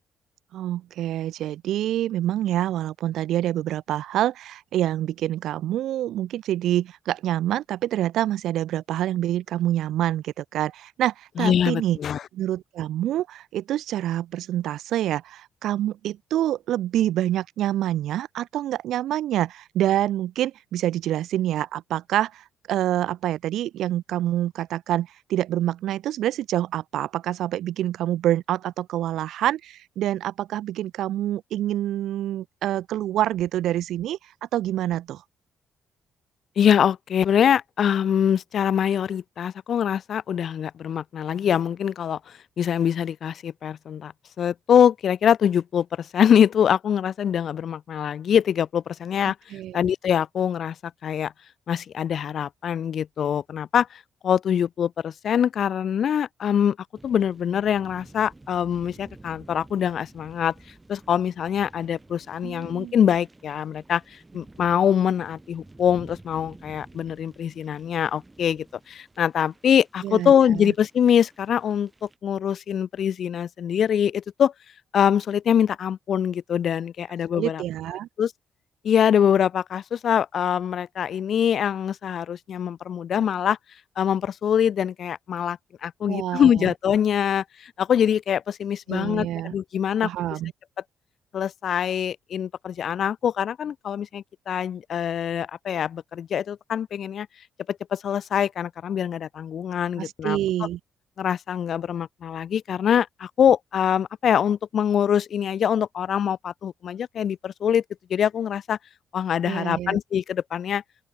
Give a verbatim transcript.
Oke, jadi memang ya walaupun tadi ada beberapa hal yang bikin kamu mungkin jadi nggak nyaman, tapi ternyata masih ada beberapa hal yang bikin kamu nyaman gitu kan. Nah, Iya tapi nih betul. menurut kamu itu secara persentase ya, kamu itu lebih banyak nyamannya atau nggak nyamannya? Dan mungkin bisa dijelasin ya, apakah, eee, apa ya tadi yang kamu katakan tidak bermakna itu sebenarnya sejauh apa? Apakah sampai bikin kamu burnout atau kewalahan? Dan apakah bikin kamu ingin, eee, keluar gitu dari sini atau gimana tuh? Iya oke, sebenarnya, mmm, secara mayoritas aku ngerasa udah nggak bermakna lagi ya, mungkin kalau misalnya bisa dikasih persentase tuh kira-kira tujuh puluh persen itu aku ngerasa udah nggak bermakna lagi, tiga puluh persennya Oke. tadi tuh ya aku ngerasa kayak masih ada harapan gitu. Kenapa kalau tujuh puluh persen karena, mmm, aku tuh bener-bener yang ngerasa, mmm, misalnya ke kantor aku udah nggak semangat, terus kalau misalnya ada perusahaan yang mungkin baik ya, mereka M mau menaati hukum, terus mau kayak benerin perizinannya, oke gitu. Nah, tapi aku Iya tuh jadi iya. pesimis karena untuk ngurusin perizinan sendiri itu tuh, mmm, sulitnya minta ampun gitu dan kayak ada Sulit beberapa ya? kasus iya, ada beberapa kasus lah, eee, mereka ini yang seharusnya mempermudah malah, eee, mempersulit dan kayak malakin aku gitu Wah, jatuhnya. Aku jadi kayak pesimis iya banget, iya, kayak, "Aduh gimana aku paham. bisa cepet selesaiin pekerjaan aku, karena kan kalau misalnya kita, eee, apa ya, bekerja itu kan pengennya cepet-cepet selesai kan, karena biar nggak ada tanggungan gitu. Nah, Pasti. aku tuh ngerasa nggak bermakna lagi karena aku, mmm, apa ya, untuk mengurus ini aja, untuk orang mau patuh hukum aja kayak dipersulit gitu. Jadi aku ngerasa, wah nggak ada Iya iya. harapan sih ke depannya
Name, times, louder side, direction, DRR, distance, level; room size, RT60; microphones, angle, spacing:
voice 1, 0.5-12.0 12.3-34.2 34.5-35.2 49.5-49.8 62.4-62.9 70.0-70.7 77.4-78.1 86.1-86.7 88.9-89.5 90.0-90.5 100.0-100.8 109.5-110.0, right 12 dB, 80° right, 0.7 m, -26 dB
voice 2, 11.4-12.2 36.6-44.1 44.4-49.3 49.7-50.8 51.0-51.3 51.7-56.8 57.0-60.5 60.9-74.5 74.9-77.6 78.2-78.3 78.8-83.6 84.0-90.1 91.3-97.3 97.7-100.4 101.2-107.8 108.1-108.8 109.1-110.8, left 8 dB, 60° left, 1.2 m, -24 dB
sound 1, 56.9-72.2, right 2 dB, 15° right, 7.0 m, -51 dB
open air
cardioid pair, 90°, 0 cm